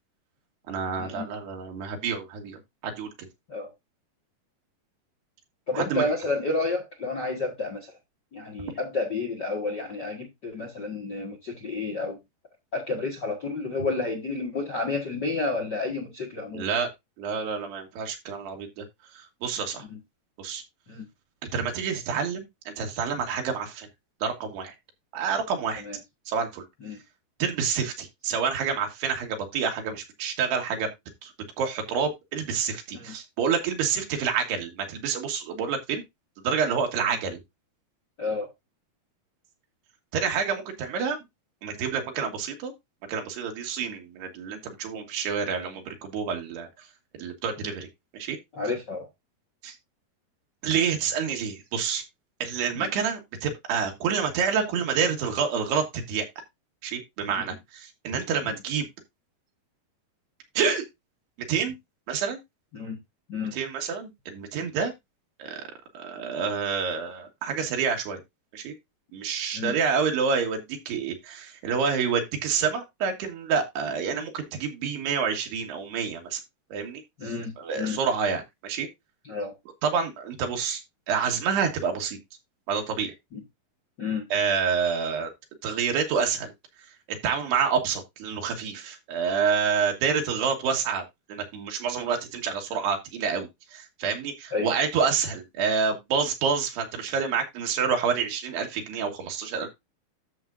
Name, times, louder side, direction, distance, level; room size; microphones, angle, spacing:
voice 1, 0.7-3.3 5.7-6.0 16.5-16.9 17.2-18.8 19.1-19.8 20.4-20.6 21.5-22.5 22.8-23.9 24.2-24.8 25.1-25.8 26.3-26.6 27.4-30.9 31.2-31.3 31.6-36.0 36.4-37.4 40.1-41.2 41.6-42.7 43.1-46.7 47.1-47.9 48.1-48.4 49.6-49.8 50.6-52.0 52.4-56.2 56.8-58.9 60.6-60.9 61.5-61.8 62.1-62.4 63.5-64.9 65.4-65.6 65.9-68.2 68.5-68.8 69.1-76.4 76.7-78.9 79.8-80.8 81.1-82.2 82.7-83.1 84.3-85.3 85.6-86.5 87.1-91.0 91.3-99.7, right 6 dB, 80° right, 3.9 m, -28 dB
voice 2, 5.7-7.9 8.3-12.2 12.7-16.6 19.9-20.0 20.9-21.0 25.8-26.0 26.8-27.0 32.9-33.1 38.2-38.5 48.5-49.1 52.7-52.9 57.3-57.5 62.7-63.0 63.3-63.6 69.5-69.7 77.2-78.0 79.2-79.5 83.3-83.4 84.0-84.2 94.5-94.7, left 3 dB, 45° left, 1.3 m, -30 dB
11.0 x 7.3 x 2.6 m
omnidirectional pair, 4.7 m